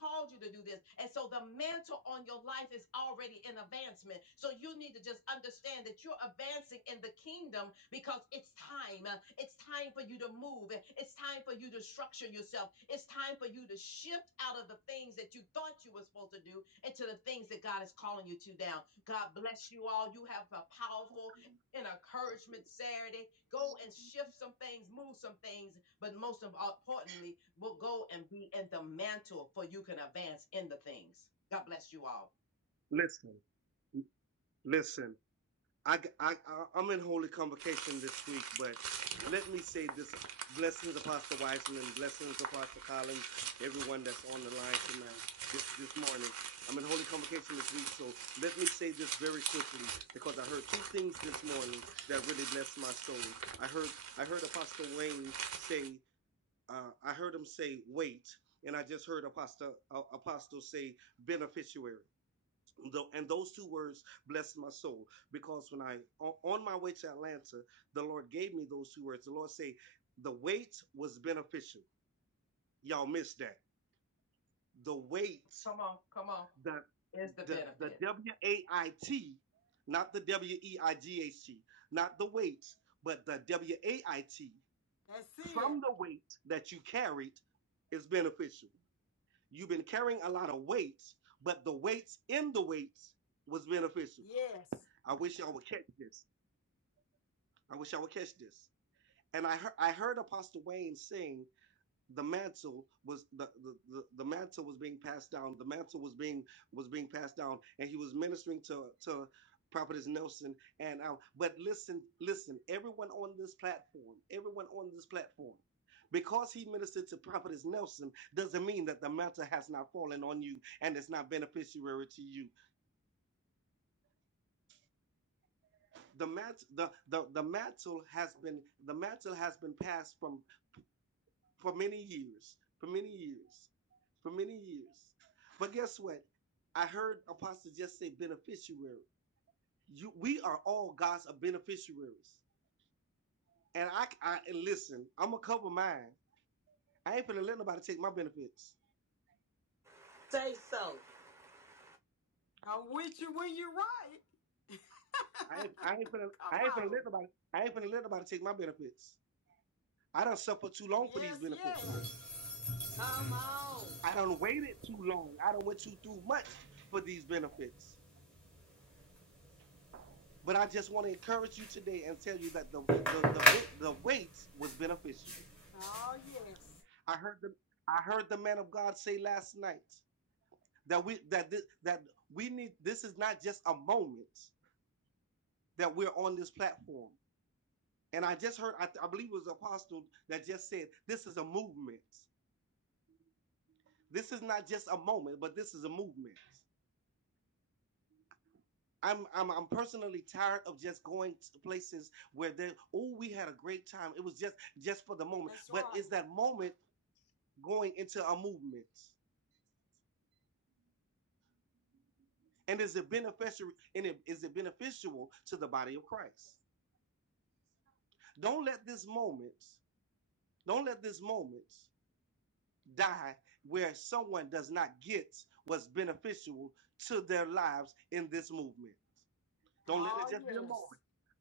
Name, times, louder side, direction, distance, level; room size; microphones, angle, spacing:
voice 1, 0.0-31.2 31.5-32.3 75.6-76.5 77.1-78.0, left 3 dB, 70° left, 1.1 m, -44 dB
voice 2, 32.9-33.4 33.9-34.0 34.6-35.1 35.8-38.8 39.2-43.3 43.6-45.2 45.5-46.3 46.7-56.0 56.7-58.4 58.6-62.0 62.8-67.6 67.9-71.8 72.8-73.5 74.8-75.7 76.6-76.8 77.5-79.4 79.9-82.7 83.0-84.6 85.4-86.2 86.4-87.3 87.9-88.7 89.5-91.1 91.4-93.1 93.5-94.2 95.0-96.2 97.7-98.5 99.3-101.5 102.1-109.3 109.7-115.6 115.9-122.5 125.9-130.4 131.6-132.5 132.8-133.5 134.2-134.9 135.4-136.2 136.7-139.0 139.9-142.2 143.7-146.1 147.1-148.7 155.5-157.3 157.5-159.1 160.1-161.7 164.0-167.9 169.9-170.2 170.4-175.3 177.1-177.5 177.9-179.8 180.9-184.5 185.8-187.1 188.1-192.0 194.1-196.5 199.0-201.4 201.6-206.7 207.6-209.1 212.7-216.5 218.2-219.7 220.7-221.6 222.9-223.4 223.6-226.7 227.0-228.9 229.9-230.9, right 7 dB, 55° right, 0.3 m, -39 dB
sound 1, 37.6-55.9, right 8 dB, 85° right, 0.7 m, -43 dB
voice 3, 85.1-85.8 94.2-94.7 152.6-154.2 154.7-155.9 156.4-157.0 161.1-162.0 175.7-176.6 205.5-206.1 229.9-230.7, left 6 dB, 85° left, 0.6 m, -42 dB
voice 4, 149.9-152.0 162.9-164.0, right 2 dB, 15° right, 0.8 m, -43 dB
sound 2, 161.7-176.8, right 1 dB, 5° left, 1.3 m, -40 dB
3.9 x 2.8 x 2.2 m
head